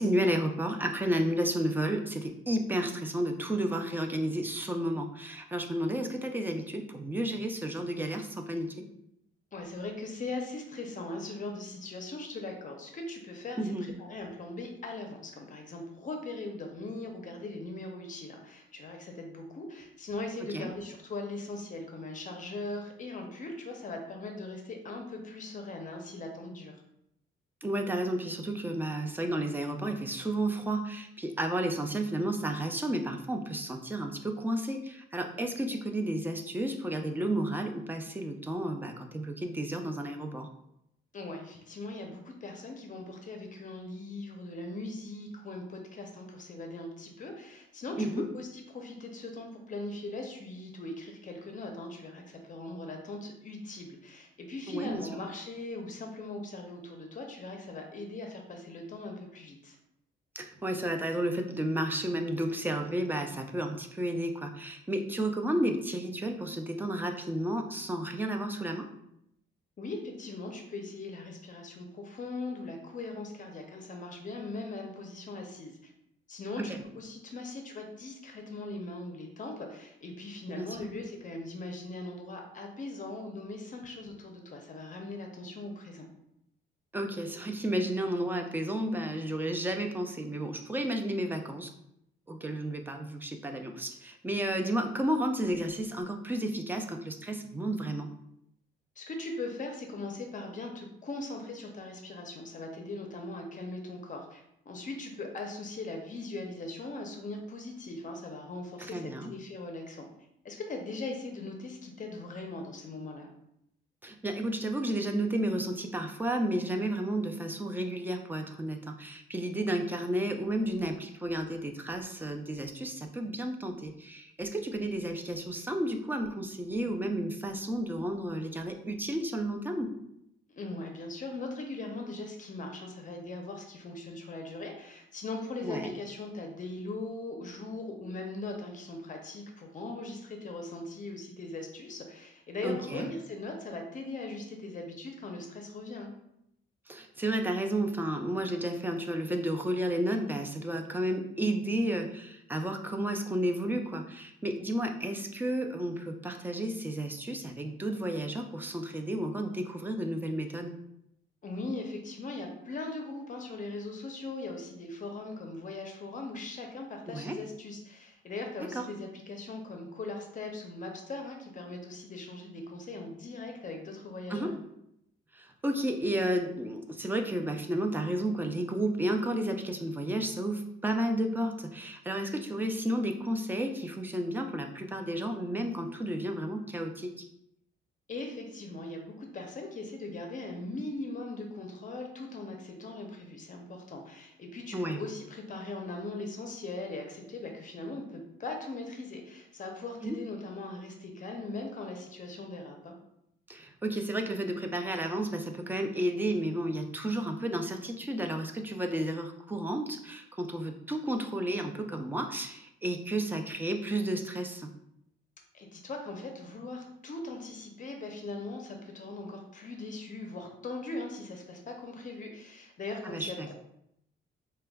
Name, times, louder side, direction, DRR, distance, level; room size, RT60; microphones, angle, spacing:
voice 1, 0.0-8.8 13.6-13.9 20.4-20.7 27.6-40.5 48.0-48.2 54.7-55.0 60.3-68.9 76.7-76.8 80.5-80.9 86.9-91.7 92.3-98.1 108.8-109.3 114.0-129.9 135.6-135.9 142.6-143.1 146.9-160.8 167.1-167.4 168.6-168.9 174.3-174.6 175.3-187.2 194.7-195.0 200.0-200.2 203.5-214.7 223.0-223.5, right 1 dB, 10° right, 4 dB, 0.4 m, -32 dB
voice 2, 9.5-13.7 14.0-26.7 41.1-59.8 69.8-75.9 76.3-86.1 99.0-110.1 110.4-113.3 130.5-146.1 161.4-174.5 188.1-202.9 215.5-223.5, left 2 dB, 40° left, 3 dB, 0.6 m, -40 dB
4.6 x 2.2 x 2.3 m, 0.78 s
cardioid pair, 90°, 20 cm